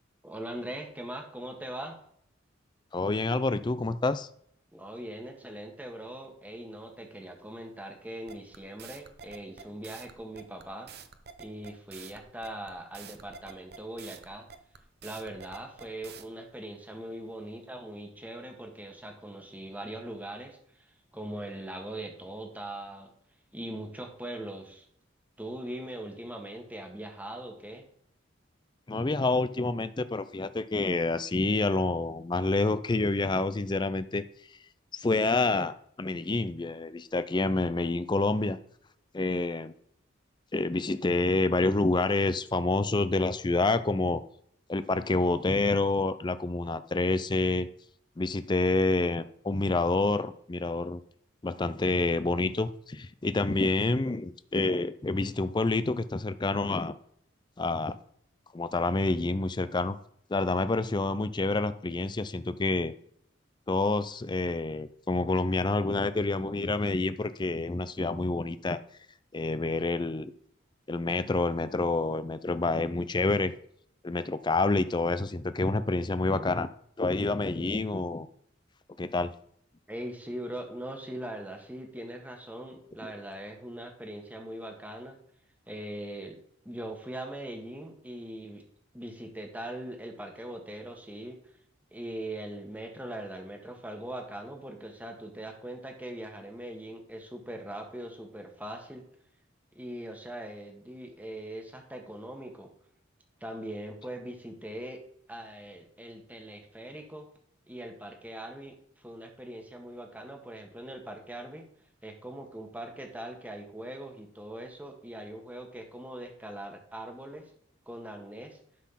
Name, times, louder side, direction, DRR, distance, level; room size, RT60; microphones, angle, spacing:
voice 1, 0.2-2.0 4.7-10.9 11.4-14.5 15.0-23.1 23.5-24.8 25.4-27.9 79.9-85.2 85.7-86.4 86.6-88.6 88.9-91.5 91.9-99.1 99.7-102.7 103.4-105.0 105.3-107.3 107.7-111.6 112.0-117.5 117.8-118.6, right 1 dB, 10° right, 2 dB, 1.5 m, -41 dB
voice 2, 2.9-4.3 28.9-34.2 34.9-38.6 39.1-39.7 40.5-44.2 44.7-47.7 48.2-51.0 51.4-56.9 57.6-57.9 58.5-60.0 60.3-62.9 63.7-68.8 69.3-70.3 70.9-73.5 74.0-76.7 77.0-78.3 79.0-79.3, left 2 dB, 25° left, 13 dB, 0.5 m, -28 dB
sound 1, 8.3-16.2, right 6 dB, 55° right, 0.8 m, -47 dB
12.0 x 4.3 x 5.7 m, 0.68 s
head